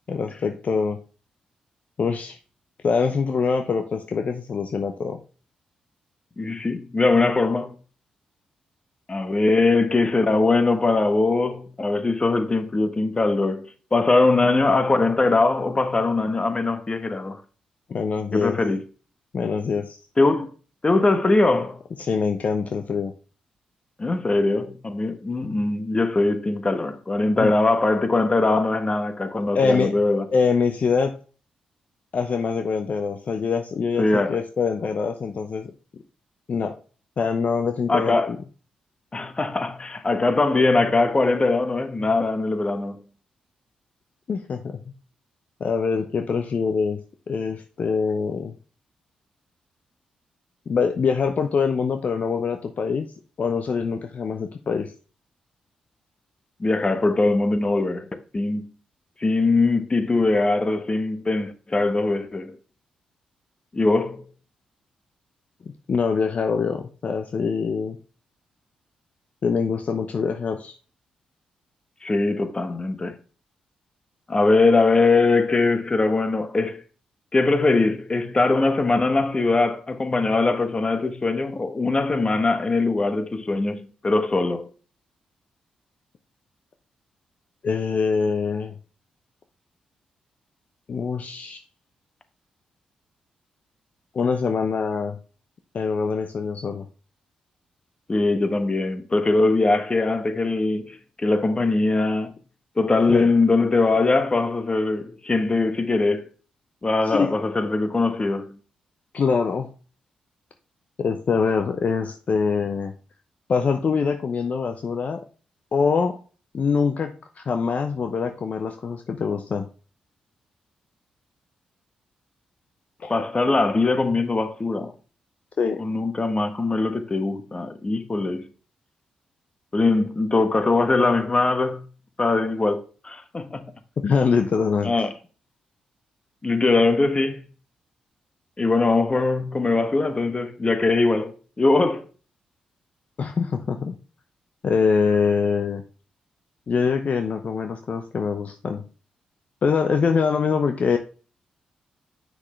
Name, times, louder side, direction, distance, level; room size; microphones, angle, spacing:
voice 1, 0.1-1.0 2.0-2.4 2.8-5.2 17.9-18.6 19.3-20.0 22.0-23.1 27.4-27.5 29.5-29.9 30.3-31.1 32.1-35.7 36.5-36.8 37.2-38.4 44.3-44.8 45.6-47.0 47.3-48.5 50.7-53.1 53.4-54.9 65.9-68.0 69.4-70.7 87.6-88.7 90.9-91.6 94.1-95.2 95.7-96.9 103.1-103.3 107.1-107.3 109.1-109.7 111.0-112.9 113.5-115.2 115.7-116.2 116.5-119.7 123.0-123.1 125.6-125.9 134.0-134.9 143.2-144.0 144.6-145.8 146.7-148.8 149.6-151.0, left 5 dB, 50° left, 0.8 m, -24 dB
voice 2, 6.4-7.7 9.1-17.4 18.3-18.8 20.2-20.5 20.8-21.8 24.0-30.2 34.0-34.4 37.9-38.3 39.1-43.0 56.6-58.1 58.3-58.6 59.2-62.5 63.7-64.2 72.0-73.1 74.3-76.8 77.3-84.7 98.1-102.3 102.8-106.3 106.8-108.5 123.1-124.9 125.8-128.5 129.7-131.8 132.2-133.6 134.8-135.1 136.4-137.4 138.6-142.0, left 3 dB, 30° left, 1.3 m, -21 dB
7.8 x 5.9 x 3.2 m
hypercardioid pair, 40°, 3 cm